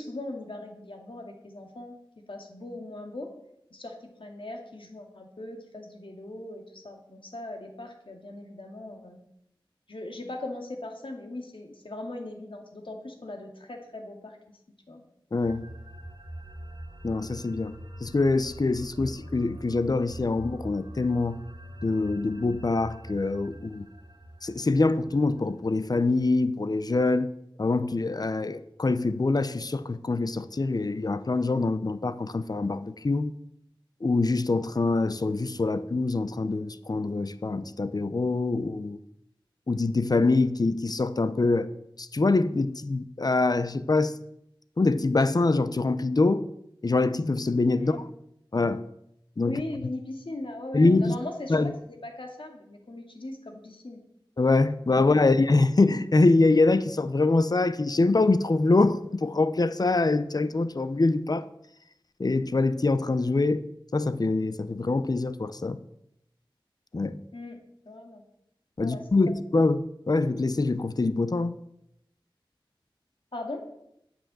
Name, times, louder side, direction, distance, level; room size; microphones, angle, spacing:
voice 1, 0.0-3.3 3.7-9.2 9.9-14.6 14.9-15.0 18.9-19.1 47.8-48.0 49.4-51.6 51.8-54.0 67.3-67.6 67.9-68.2 68.8-69.0 73.3-73.6, left 2 dB, 70° left, 2.3 m, -39 dB
voice 2, 15.3-15.7 17.0-17.7 18.0-21.4 21.8-23.9 24.4-27.3 27.6-33.3 34.0-39.0 39.7-41.7 42.0-44.1 44.8-46.5 46.8-48.1 48.5-48.8 49.4-49.6 50.7-51.2 51.5-51.7 54.4-61.5 62.2-63.6 63.9-65.8 66.9-67.2 68.8-71.6, left 3 dB, 45° left, 0.7 m, -24 dB
sound 1, 15.4-26.2, right 1 dB, 55° right, 1.7 m, -44 dB
9.0 x 7.9 x 7.6 m
wide cardioid pair, 55°, 9 cm